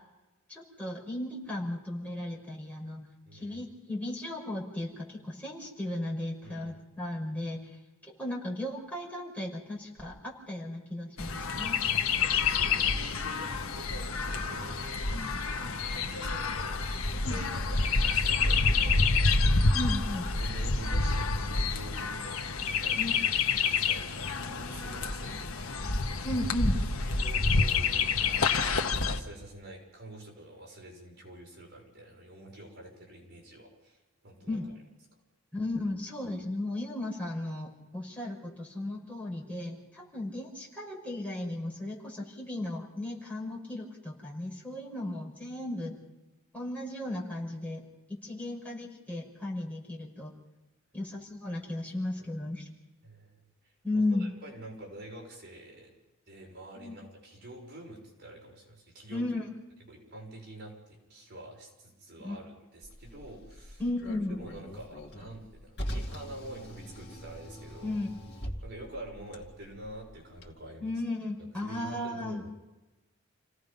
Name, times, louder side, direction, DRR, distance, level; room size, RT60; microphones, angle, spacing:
voice 1, 0.5-3.1 3.3-7.6 8.2-11.8 15.1-15.3 17.2-17.4 19.7-20.3 22.9-23.1 26.2-26.8 34.5-34.7 35.5-46.0 46.5-47.8 48.2-50.3 50.9-52.7 53.8-54.2 56.7-57.0 59.1-59.5 62.2-62.4 63.8-64.4 67.8-68.1 70.8-72.4, left 1 dB, 5° left, -3 dB, 5.8 m, -35 dB
voice 2, 3.3-3.6 6.4-6.8 12.1-19.3 20.4-23.1 23.6-25.8 27.0-34.0 34.2-34.6 52.2-52.3 53.0-53.4 53.6-55.9 56.3-59.2 59.9-63.8 64.4-67.9 68.6-70.9 71.4-72.6, right 1 dB, 50° right, 0 dB, 6.4 m, -47 dB
Chirp tweet, 11.2-29.2, left 4 dB, 80° left, 1.3 m, -28 dB
Car, 62.8-70.5, equal, 55° left, 2.6 m, -42 dB
29.0 x 18.0 x 5.4 m, 1.1 s
head